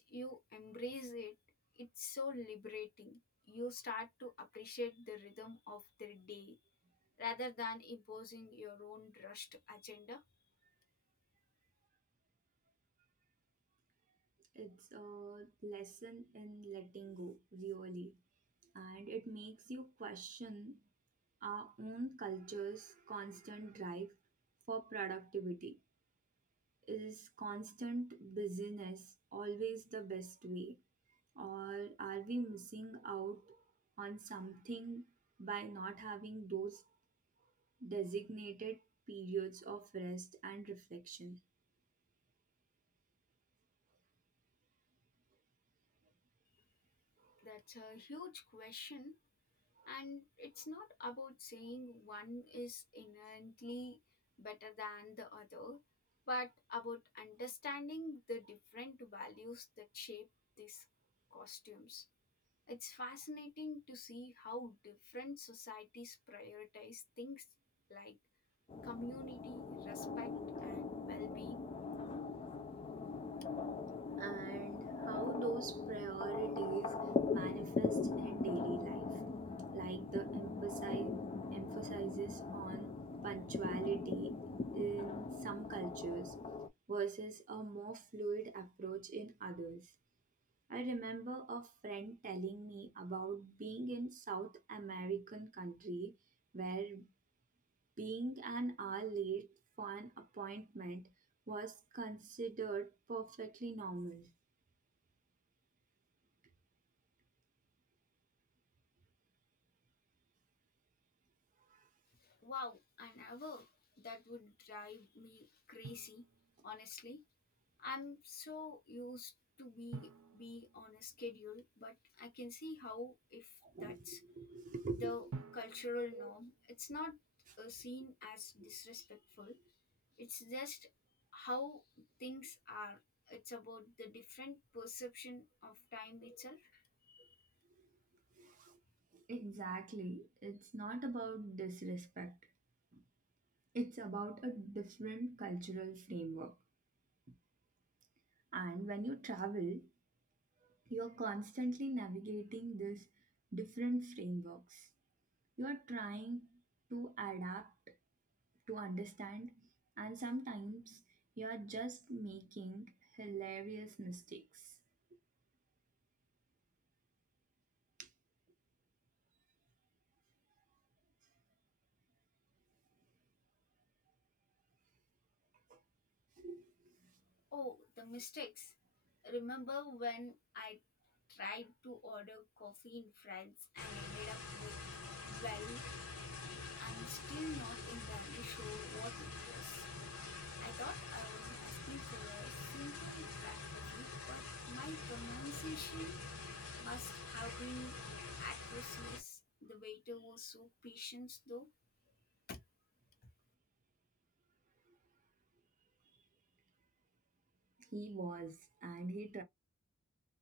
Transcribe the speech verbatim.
you embrace it, it's so liberating. You start to appreciate the rhythm of their day rather than imposing your own rushed agenda. It's a lesson in letting go, really, and it makes you question our own culture's constant drive for productivity. Is constant busyness always the best way? Or are we missing out on something by not having those designated periods of rest and reflection? That's a huge question, and it's not about saying one is inherently better than the other, but about understanding the different values that shape these costumes. It's fascinating to see how different societies prioritize things like community, respect, and well being. And how those priorities manifest in daily life, like the emphasize, emphasizes on punctuality in some cultures versus a more fluid approach in others. I remember a friend telling me about being in South American country where being an hour late for an appointment was considered perfectly normal. Wow, I never. That would drive me crazy, honestly. I'm so used to be be on a schedule, but I can see how if that's the cultural norm, it's not uh, seen as disrespectful. It's just how things are. It's about the different perception of time itself. Exactly. It's not about disrespect. It's about a different cultural framework. And when you travel, you're constantly navigating these different frameworks. You're trying to adapt, to understand, and sometimes you're just making hilarious mistakes. Oh, the mistakes. Remember when I tried to order coffee in France and ended up with, well, I'm still not entirely sure what it was. I thought I was asking for a simple black coffee, but my pronunciation must have been atrocious. The waiter was so patient though. He was, and he tried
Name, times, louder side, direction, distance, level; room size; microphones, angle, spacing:
voice 1, 0.0-1.3 1.8-3.2 3.5-6.6 7.2-10.2 47.4-49.1 49.9-54.0 54.4-55.8 56.3-60.3 60.6-60.8 61.3-62.1 62.7-67.4 67.9-68.2 68.8-70.3 70.6-71.7 112.2-113.7 114.0-116.2 116.6-117.2 117.8-119.3 119.6-124.2 125.0-125.3 125.5-126.5 126.8-127.2 127.6-129.6 130.2-130.9 131.3-131.8 132.2-133.0 133.3-136.8 137.1-137.3 177.5-178.7 179.2-180.8 181.3-184.8 185.2-185.8 186.7-189.9 190.6-196.2 196.8-198.0 198.4-201.7 202.5-202.6, left 3 dB, 45° left, 0.7 m, -47 dB
voice 2, 14.5-18.1 18.7-20.8 21.4-24.1 24.7-25.8 26.9-30.8 31.4-33.6 34.0-35.0 35.4-36.8 37.8-38.8 39.1-41.4 47.2-47.3 74.2-77.0 77.3-79.2 79.7-81.2 81.5-82.9 83.2-84.3 84.7-86.3 86.9-89.9 90.7-96.1 96.5-97.1 98.0-99.5 99.8-101.0 101.5-104.3 111.7-111.8 123.6-124.0 124.3-125.1 126.1-126.3 138.4-138.7 139.3-142.4 142.9-143.0 143.7-146.5 148.5-149.9 150.9-153.1 153.5-154.9 155.6-156.5 156.9-157.7 158.7-159.7 160.0-161.0 161.4-164.7 168.0-168.1 175.7-175.8 176.4-176.6 207.9-208.6 208.8-209.4, right 4 dB, 35° right, 0.6 m, -43 dB
sound 1, 68.7-86.7, left 4 dB, 25° left, 0.3 m, -41 dB
Drum, 115.8-116.9 119.9-121.8 125.3-127.3, right 4 dB, 85° right, 0.5 m, -52 dB
sound 2, 183.8-199.2, left 3 dB, 90° left, 1.2 m, -47 dB
2.7 x 2.4 x 2.8 m
head